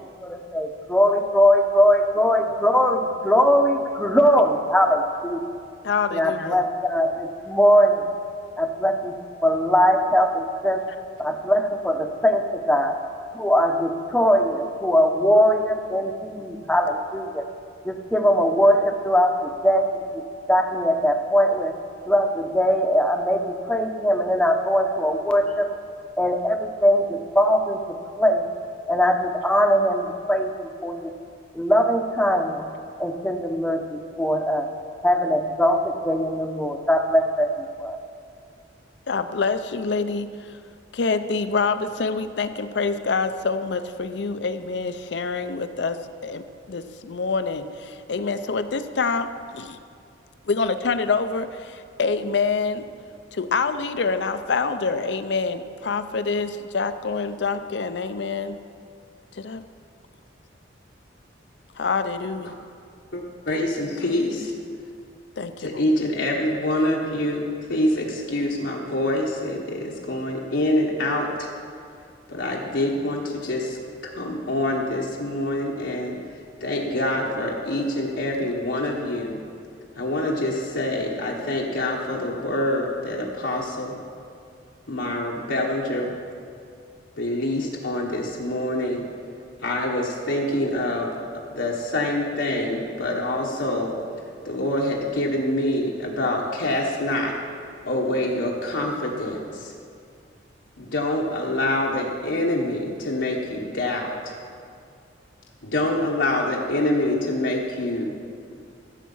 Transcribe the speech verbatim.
Glory, glory, glory, glory, glory, glory, glory. Hallelujah. Hallelujah. I bless God this morning. I bless you for life, health, and strength. I bless you for the saints of God who are victorious, who are warriors indeed. Hallelujah. Just give them a worship throughout the day. You got me at that point where throughout the day I may be praising Him, and then I go into a worship, and everything just falls into place. And I just honor Him and praise Him for His loving kindness and tender mercy toward us. Have an exalted day in the Lord. God bless everyone. God bless you, Lady Kathy Robinson. We thank and praise God so much for you, amen, sharing with us this morning. Amen. So at this time, we're going to turn it over, amen, to our leader and our founder, amen, Prophetess Jacqueline Duncan, amen. Did I? Hallelujah. Grace and peace. Thank you. To each and every one of you. Please excuse my voice. It is going in and out. But I did want to just come on this morning and thank God for each and every one of you. I want to just say I thank God for the word that Apostle Myra Bellinger released on this morning. I was thinking of the same thing, but also the Lord had given me about cast not away your confidence. Don't allow the enemy to make you doubt. Don't allow the enemy to make you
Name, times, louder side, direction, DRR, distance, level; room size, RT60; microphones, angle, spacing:
voice 1, 0.2-5.4 6.1-8.1 8.6-9.1 9.4-10.8 11.2-13.0 13.3-17.5 17.8-20.2 20.5-21.7 22.1-25.7 26.2-28.5 28.9-31.1 31.5-32.6 33.0-34.7 35.0-38.0, equal, 5° left, 4 dB, 0.7 m, -21 dB
voice 2, 5.8-6.6 39.1-40.6 40.9-49.8 50.5-52.9 53.3-58.6 59.3-59.6 61.8-62.6 63.5-63.7 65.4-65.8, left 4 dB, 65° left, 11 dB, 0.5 m, -26 dB
voice 3, 63.1-64.5 65.8-71.5 72.3-73.8 74.1-76.2 76.6-79.3 80.0-84.0 84.9-86.2 87.2-89.0 89.6-91.1 91.5-94.0 94.4-97.3 97.9-99.7 100.8-104.1 105.6-108.1, left 1 dB, 80° left, -3 dB, 1.3 m, -25 dB
15.0 x 7.4 x 5.5 m, 2.3 s
head